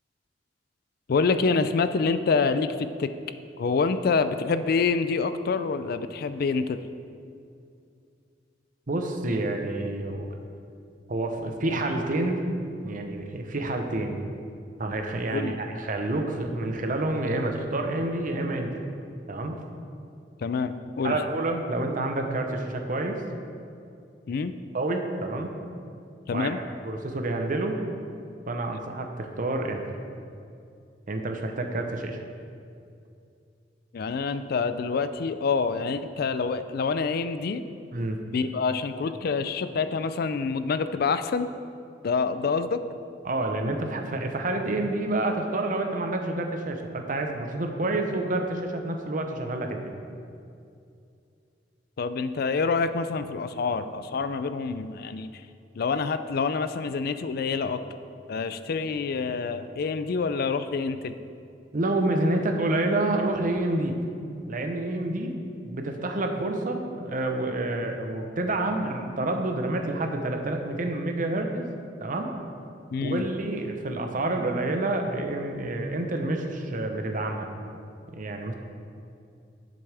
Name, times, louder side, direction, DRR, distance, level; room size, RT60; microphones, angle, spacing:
voice 1, 1.1-3.1 3.6-6.8 15.3-15.6 20.4-21.2 24.3-24.5 26.3-26.6 33.9-37.6 38.3-41.5 42.0-42.8 52.0-55.4 55.8-57.8 58.3-61.1 72.9-73.3, left 4 dB, 55° left, 11 dB, 0.4 m, -27 dB
voice 2, 8.9-10.3 11.1-12.4 12.8-14.2 14.8-18.8 19.3-19.6 21.0-23.2 24.7-25.5 26.3-26.5 26.8-27.8 28.5-29.8 31.1-32.2 37.9-38.2 43.2-50.0 61.7-63.9 64.5-65.3 65.6-71.7 72.0-72.3 73.0-77.5 78.1-78.5, right 2 dB, 45° right, 4 dB, 0.8 m, -28 dB
11.0 x 7.7 x 3.4 m, 2.5 s
head